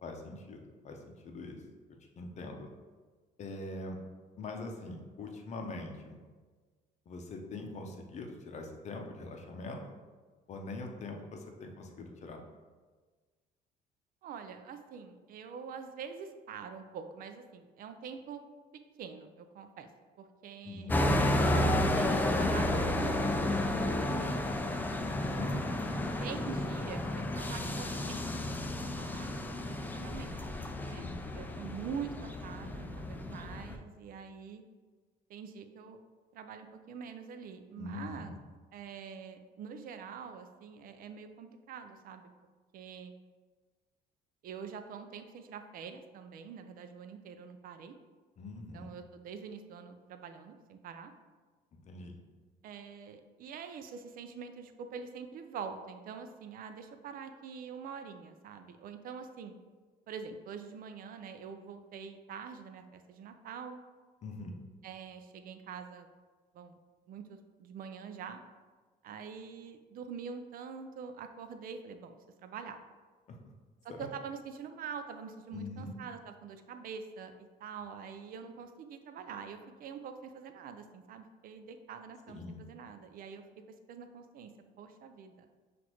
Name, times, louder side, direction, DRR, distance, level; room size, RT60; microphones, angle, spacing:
voice 1, 0.0-1.6 2.2-2.7 3.4-4.0 4.4-6.2 7.1-9.8 10.5-12.4 20.6-20.9 25.3-25.9 31.0-31.2 37.8-38.4 48.4-48.9 51.7-52.2 64.2-64.6 73.3-73.4 73.9-74.1 75.5-76.0 82.3-82.6, left 2 dB, 45° left, 2 dB, 0.7 m, -43 dB
voice 2, 14.2-18.4 19.0-19.9 20.2-21.2 21.9-24.4 26.2-28.3 28.8-30.4 30.8-31.1 31.3-34.6 35.3-36.0 36.3-38.4 38.7-42.3 42.7-43.1 44.4-47.9 48.7-51.1 52.6-59.5 60.1-63.8 64.8-66.1 66.5-66.8 67.1-68.4 69.0-72.1 72.4-72.8 73.8-83.4 83.9-84.5 84.8-85.5, right 6 dB, 60° right, 7 dB, 0.4 m, -45 dB
sound 1, 20.9-33.8, left 1 dB, 10° left, 0.3 m, -32 dB
6.0 x 2.5 x 2.9 m, 1.4 s
cardioid pair, 110°, 17 cm